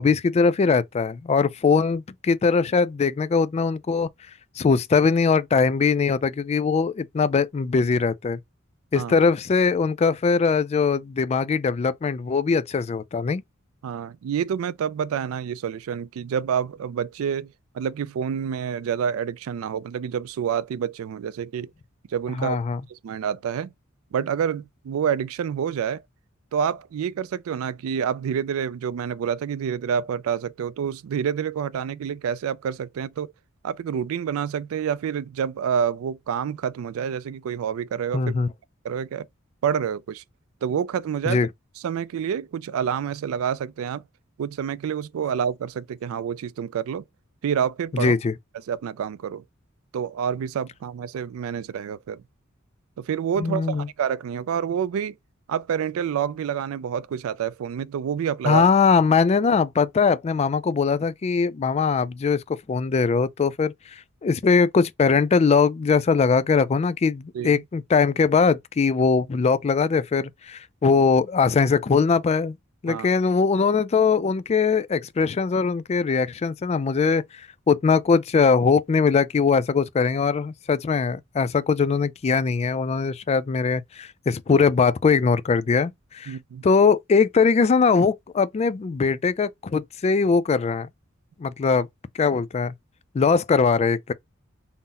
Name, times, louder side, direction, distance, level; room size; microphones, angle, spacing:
voice 1, 0.0-4.1 4.6-8.4 8.9-13.4 22.4-22.8 38.1-38.5 41.3-41.5 47.9-48.3 53.4-53.9 58.4-62.4 62.7-63.7 64.2-72.6 72.8-86.4 86.6-90.9 91.4-91.9 92.2-92.7 93.1-94.1, left 5 dB, 30° left, 0.3 m, -21 dB
voice 2, 13.8-21.7 22.1-22.6 22.9-23.7 24.1-26.0 26.5-33.3 33.6-38.3 38.8-39.3 39.6-40.2 40.6-41.4 41.8-44.0 44.4-47.0 47.4-48.1 48.7-49.4 49.9-52.2 53.0-55.1 55.5-58.6 67.3-67.6 70.9-71.0 72.9-73.1 86.3-86.6 91.7-91.8, right 8 dB, 80° right, 0.3 m, -28 dB
3.8 x 2.0 x 4.1 m
head